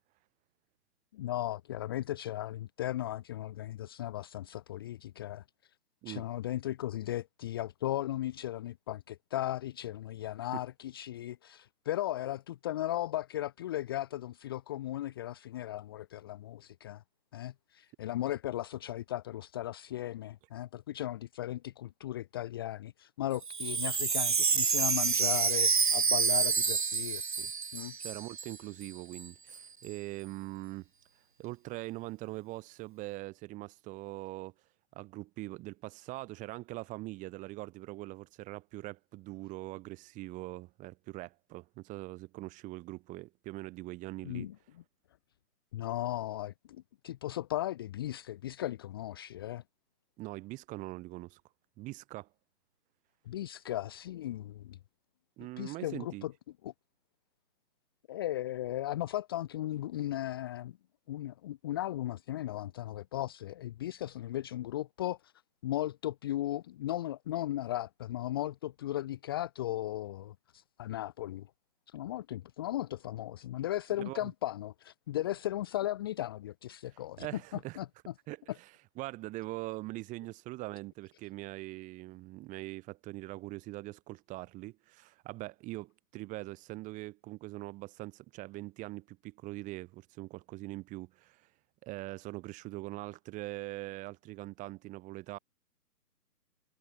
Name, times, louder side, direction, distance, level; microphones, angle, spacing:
voice 1, 1.1-5.4 6.1-17.0 17.3-27.9 44.2-44.5 45.7-49.6 53.3-54.8 55.6-56.3 56.6-56.7 58.1-60.8 61.1-65.3 65.6-71.5 71.9-77.3 77.5-77.9, left 14 dB, 15° left, 0.8 m, -36 dB
Wind chime, 23.3-28.6 28.8-28.9 29.1-29.6, right 5 dB, 30° right, 0.5 m, -28 dB
voice 2, 28.0-30.9 31.4-34.5 34.9-44.5 50.2-51.4 51.8-52.3 55.4-56.3 74.1-74.3 77.2-77.8 78.3-78.7 79.0-91.5 91.8-95.4, right 19 dB, 15° right, 2.5 m, -42 dB
hypercardioid pair, 150°, 49 cm